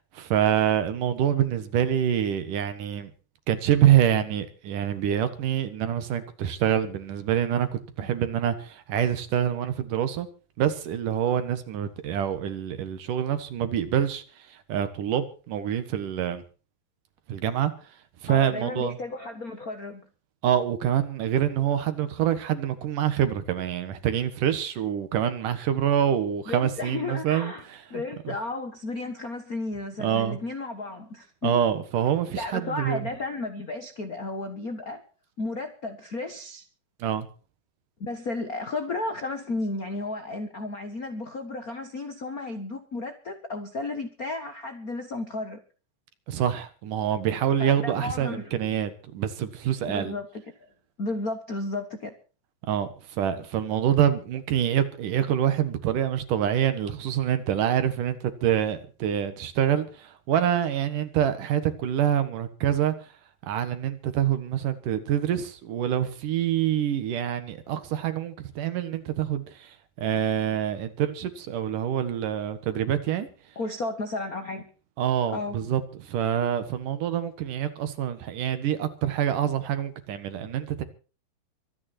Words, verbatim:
فالموضوع بالنسبة لي يعني كان شبه يعني يعني بيعيقني ان انا مثلا كنت اشتغل. بالنسبة لي ان انا كنت بحب ان انا عايز اشتغل وانا في الدراسة، بس اللي هو الناس ما بت- او ال- الشغل نفسه ما بيقبلش آه، طلاب موجودين في ال- في الجامعة. اه، دايما فالموضوع بيحتاجوا حد متخرج. اه، وكمان غير ان هو حد متخرج، حد ما يكون معاه خبرة كمان، يعني محتاجين فريش وكمان معاه خبرة وخمس لسه سنين مثلا. لسه اه اكسبيرينس خمس سنين مثلا اه الاتنين مع بعض. اه، فهو مفيش لا بس هو حد بي... عادة ما بيبقاش كده، هو بيبقى مرتب فريش. اه بس الخبرة خمس سنين، يعني هو إن- هم عايزينك بخبرة خمس سنين، بس هم هيدوك مرتب أو سالري بتاع حد لسه متخرج. صح، ما هو بيحاول فده ياخدوا احسن معظم. الامكانيات بس بفلوس اقل. بالظبط كده. بالظبط بالظبط كده. اه ف... فالموضوع ده ممكن يعيق يعيق الواحد بطريقه مش طبيعيه، خصوصا ان انت لا عارف ان انت ت... ت... تشتغل، وانا يعني انت حياتك كلها مركزه على ان انت تاخد مثلا ت- تدرس، ولو في يعني اقصى حاجه ممكن تتعمل ان انت تاخد آه internships او اللي هو التدريبات يعني. كورسات مثلا أو حاجة. اه اه. بالظبط. ف... فالموضوع ده ممكن يعيق اصلا الح- يعني دي اكتر حاجه، اعظم حاجه ممكن تعملها ان انت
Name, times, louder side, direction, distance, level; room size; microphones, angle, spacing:
voice 1, 0.1-3.1 3.5-10.3 10.6-16.4 17.3-17.7 18.2-19.0 20.4-28.3 30.0-30.4 31.4-33.1 37.0-37.3 46.3-50.1 52.7-62.9 63.4-73.3 75.0-80.8, right 10 dB, 65° right, 2.9 m, -26 dB
voice 2, 18.3-20.0 26.5-27.6 27.9-31.6 32.3-35.0 35.4-36.6 38.0-45.6 47.6-48.5 49.9-50.3 51.0-52.1 73.5-74.6 75.3-75.6, left 2 dB, 70° left, 0.8 m, -33 dB
24.5 x 9.7 x 4.4 m
omnidirectional pair, 4.1 m